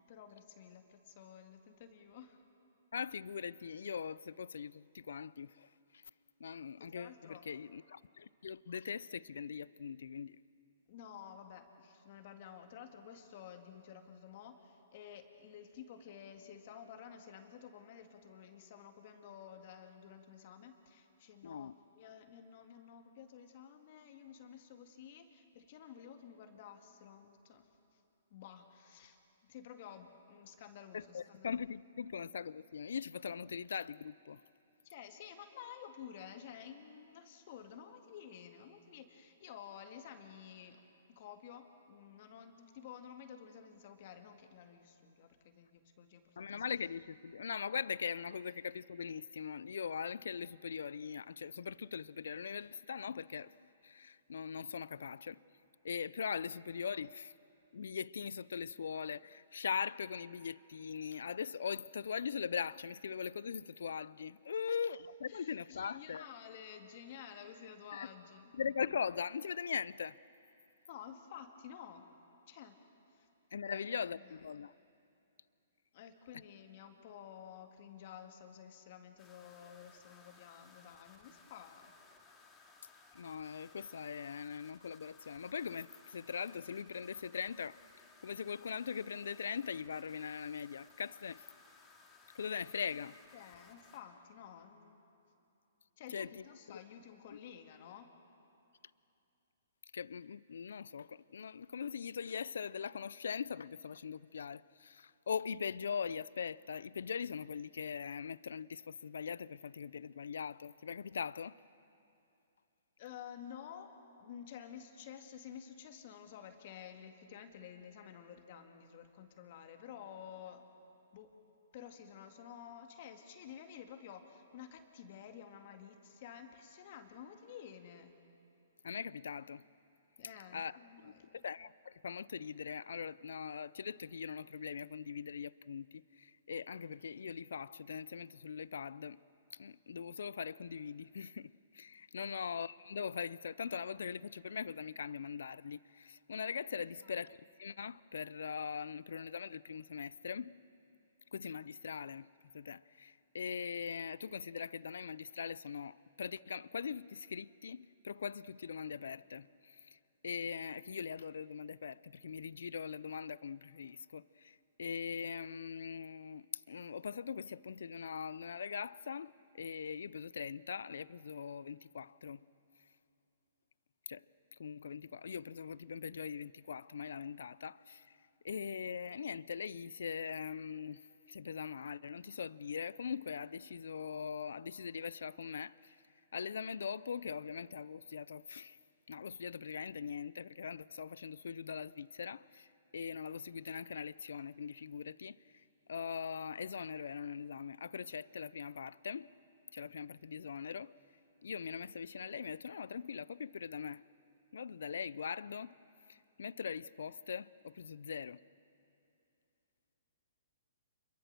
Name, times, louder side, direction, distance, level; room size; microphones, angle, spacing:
voice 1, 0.1-2.4 6.8-7.5 10.9-28.0 28.3-31.6 34.8-40.8 41.1-46.6 64.7-64.8 65.3-68.5 70.9-72.1 72.5-72.8 73.1-73.3 73.7-74.3 75.9-81.9 93.3-95.1 96.0-98.1 113.0-113.9 114.2-120.6 121.1-121.3 121.7-128.2 130.2-131.4 142.2-142.4 146.8-147.1, left 9 dB, 50° left, 2.1 m, -52 dB
voice 2, 2.9-6.0 6.4-10.4 21.4-21.7 30.9-34.4 46.4-53.5 53.8-55.4 55.8-57.3 57.7-66.2 67.9-68.1 68.5-70.2 73.5-74.7 83.1-87.8 88.2-91.4 92.3-93.2 96.1-96.8 99.9-111.6 128.8-129.6 130.5-130.8 131.0-139.2 139.5-150.5 151.3-152.3 152.5-160.0 160.2-172.5 174.1-174.3 174.6-178.2 178.4-186.0 186.3-188.8 189.1-192.7 192.9-195.6 195.9-199.3 199.7-200.9 201.4-204.0 204.5-205.7 206.1-208.4, left 7 dB, 75° left, 0.5 m, -41 dB
sound 1, 79.2-94.0, left 4 dB, 20° left, 3.3 m, -62 dB
28.0 x 22.5 x 6.7 m
hypercardioid pair, 130°, 0 cm